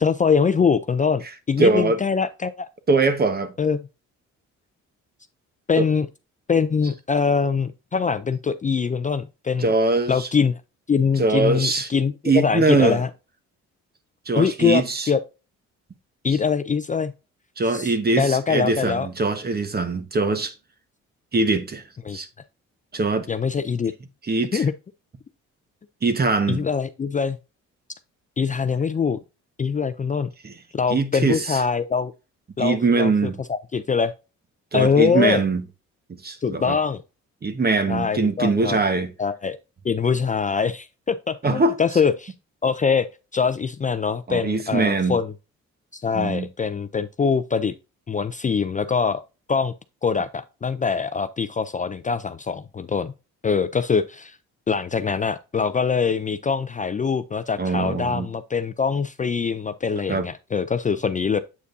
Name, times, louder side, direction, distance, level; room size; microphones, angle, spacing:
voice 1, 0.0-1.2 1.5-2.7 3.6-3.8 5.7-6.1 6.5-9.7 10.1-10.5 10.9-13.1 14.4-15.2 16.2-17.1 17.7-19.1 22.1-22.2 23.3-23.9 24.5-24.7 26.5-27.4 28.4-29.2 29.6-30.3 30.7-32.1 32.6-34.1 34.7-35.4 36.4-37.0 37.9-38.8 39.2-39.6 39.8-42.3 42.6-43.1 43.3-45.3 45.9-47.7 48.1-49.2 49.5-49.7 50.0-53.1 53.4-54.4 54.7-61.4, left 6 dB, 25° left, 0.5 m, -23 dB
voice 2, 1.6-2.0 2.9-3.5 5.8-5.9 9.6-10.3 11.2-11.9 12.2-13.0 14.3-15.1 17.6-20.5 21.3-21.8 22.1-22.3 22.9-23.3 24.3-24.7 26.0-26.6 30.4-30.5 30.9-31.6 32.6-33.4 34.7-35.6 36.2-36.8 37.4-39.1 41.4-41.8 44.3-45.2 46.1-46.5 57.6-58.3 60.1-60.3, right 3 dB, 30° right, 1.2 m, -22 dB
8.2 x 5.0 x 2.6 m
cardioid pair, 90°, 30 cm